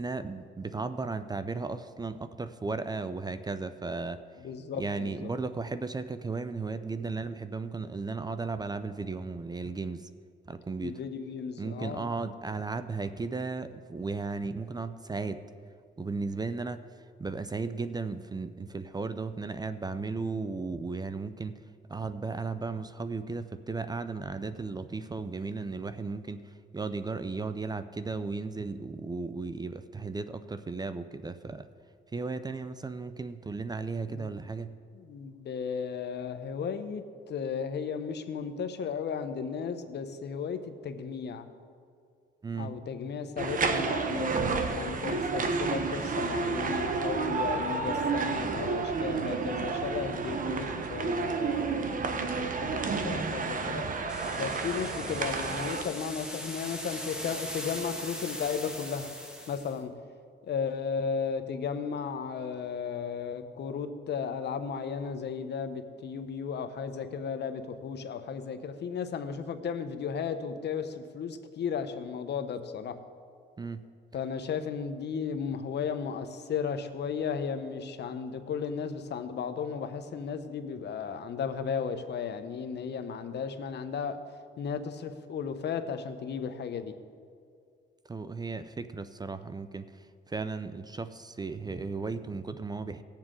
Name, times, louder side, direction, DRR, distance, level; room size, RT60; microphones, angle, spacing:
voice 1, 0.0-4.2 4.8-10.1 10.5-11.0 11.6-15.4 16.0-16.8 17.2-21.6 21.9-26.4 26.7-31.7 32.1-34.7 42.4-42.8 73.6-73.8 88.1-89.9 90.3-93.0, right 4 dB, 20° right, 11 dB, 0.5 m, -35 dB
voice 2, 4.4-5.3 10.8-12.1 34.1-34.4 34.9-41.5 42.5-53.8 54.4-59.1 59.5-59.9 60.4-73.0 74.1-84.2 84.6-86.9, left 6 dB, 60° left, 8 dB, 0.9 m, -35 dB
sound 1, 43.4-55.8, right 4 dB, 45° right, 1.0 m, -30 dB
sound 2, 54.1-59.8, equal, 5° right, 1.7 m, -40 dB
19.0 x 7.3 x 3.8 m, 2.3 s
cardioid pair, 90°, 20 cm